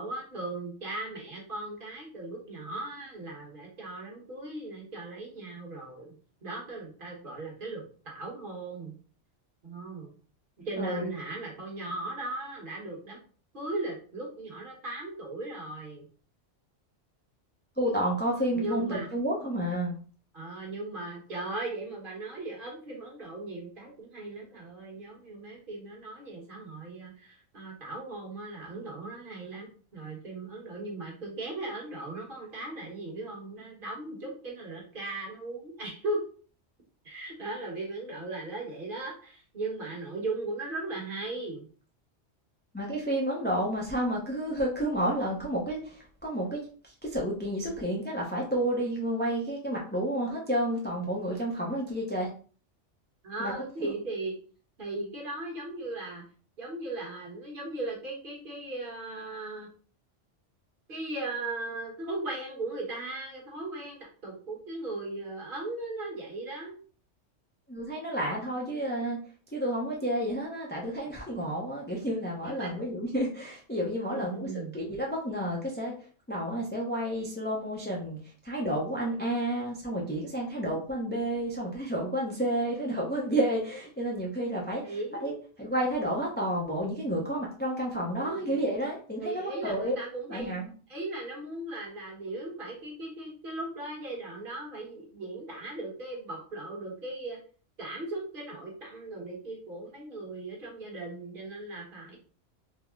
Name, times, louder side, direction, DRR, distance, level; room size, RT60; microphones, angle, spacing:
voice 1, 0.0-6.1 6.4-8.9 9.6-10.1 10.6-13.2 13.5-16.0 18.5-19.1 20.3-36.2 37.0-41.7 53.2-54.3 54.8-56.2 56.6-59.7 60.9-66.8 72.4-72.7 74.0-74.7 84.8-85.5 88.0-88.7 89.2-90.5 90.9-97.4 97.8-102.2, right 2 dB, 45° right, -2 dB, 1.2 m, -38 dB
voice 2, 10.8-11.1 17.8-20.0 42.7-52.3 53.4-53.5 53.8-53.9 67.7-69.2 69.5-75.9 76.3-78.2 78.4-85.0 85.2-90.0 90.3-90.6, right 1 dB, 15° left, -3 dB, 0.4 m, -30 dB
3.5 x 2.0 x 3.5 m, 0.42 s
omnidirectional pair, 1.3 m